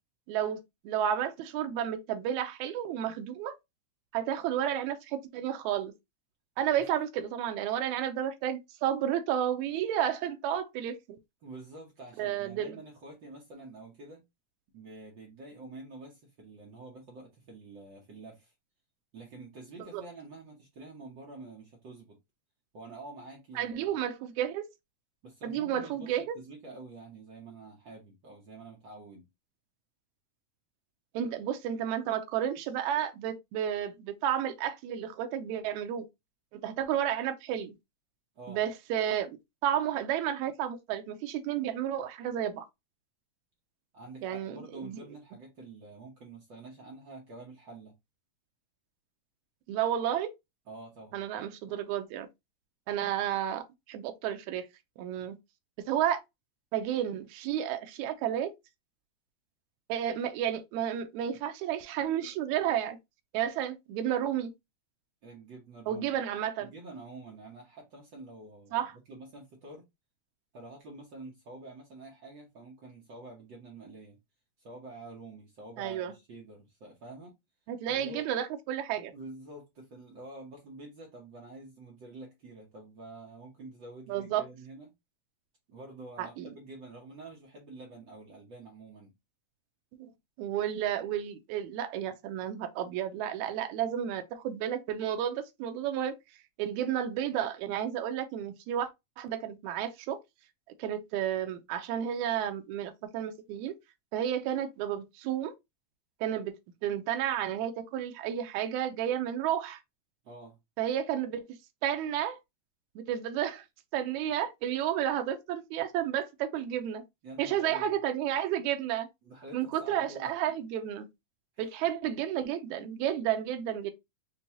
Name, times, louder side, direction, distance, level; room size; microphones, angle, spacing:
voice 1, 0.3-3.5 4.1-5.9 6.6-11.2 12.2-12.8 19.9-20.0 23.6-24.7 25.4-26.3 31.1-36.1 36.5-37.7 38.5-39.4 39.6-42.7 44.2-45.0 49.7-50.3 51.1-52.3 52.9-54.7 55.0-55.4 55.9-56.2 56.7-58.5 59.9-63.0 63.3-64.5 65.9-66.7 68.7-68.9 75.8-76.1 77.7-79.1 84.1-84.4 86.2-86.5 90.0-90.1 90.4-96.2 96.6-98.9 99.2-100.2 100.8-103.7 104.1-105.5 106.2-106.5 106.8-109.8 110.8-111.5 111.8-112.4 113.0-113.7 113.9-117.0 117.4-119.1 119.5-121.1 121.6-123.9, right 10 dB, 85° right, 2.0 m, -31 dB
voice 2, 11.4-14.2 14.7-18.5 19.1-22.2 22.7-24.0 25.2-29.2 38.3-38.6 43.9-47.9 50.7-51.3 65.2-66.2 66.6-69.8 70.5-74.2 74.6-77.3 77.9-78.3 79.1-84.9 85.7-89.1 110.2-110.6 117.2-117.9 119.2-120.3, right 2 dB, 65° right, 1.1 m, -47 dB
5.8 x 2.3 x 2.8 m
omnidirectional pair, 3.4 m